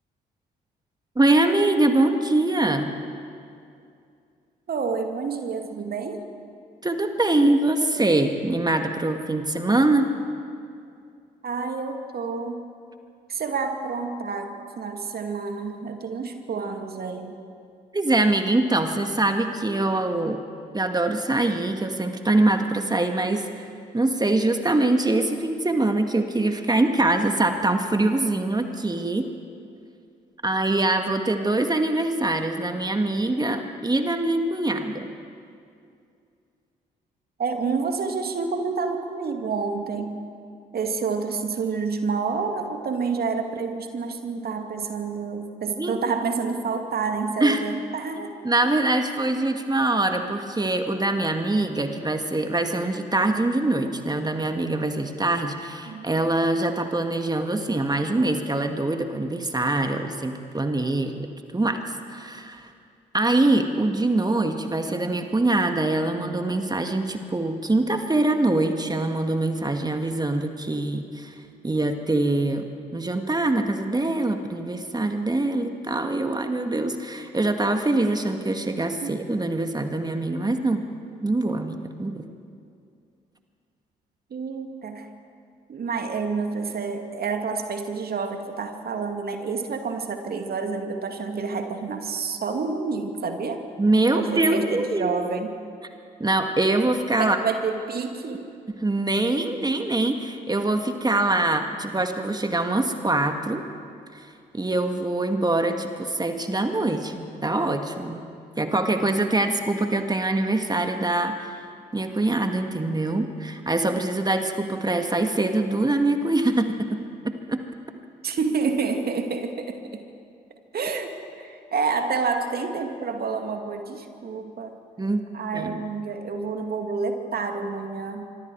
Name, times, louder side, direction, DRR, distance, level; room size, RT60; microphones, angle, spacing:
voice 1, 1.2-2.9 6.8-10.1 17.9-20.4 20.7-23.7 23.9-29.2 30.4-35.1 45.8-46.0 47.4-47.6 48.4-61.3 61.5-61.8 62.1-62.7 63.1-71.3 71.6-72.7 72.9-80.8 81.2-82.2 93.8-95.1 96.2-97.4 98.8-103.6 104.1-104.2 104.5-108.2 108.6-111.6 111.9-117.0 117.2-117.6 125.0-125.2 125.5-125.8, right 2 dB, 20° right, 6 dB, 2.1 m, -23 dB
voice 2, 4.7-6.2 11.4-12.7 13.3-17.4 37.4-40.2 40.7-48.3 55.9-56.3 79.0-79.2 84.3-85.1 85.7-93.6 94.2-95.6 97.2-98.5 118.2-120.0 120.7-124.8 125.3-128.3, right 5 dB, 45° right, 5 dB, 2.3 m, -28 dB
25.5 x 23.0 x 4.8 m, 2.4 s
figure-of-eight pair, 45°, 21 cm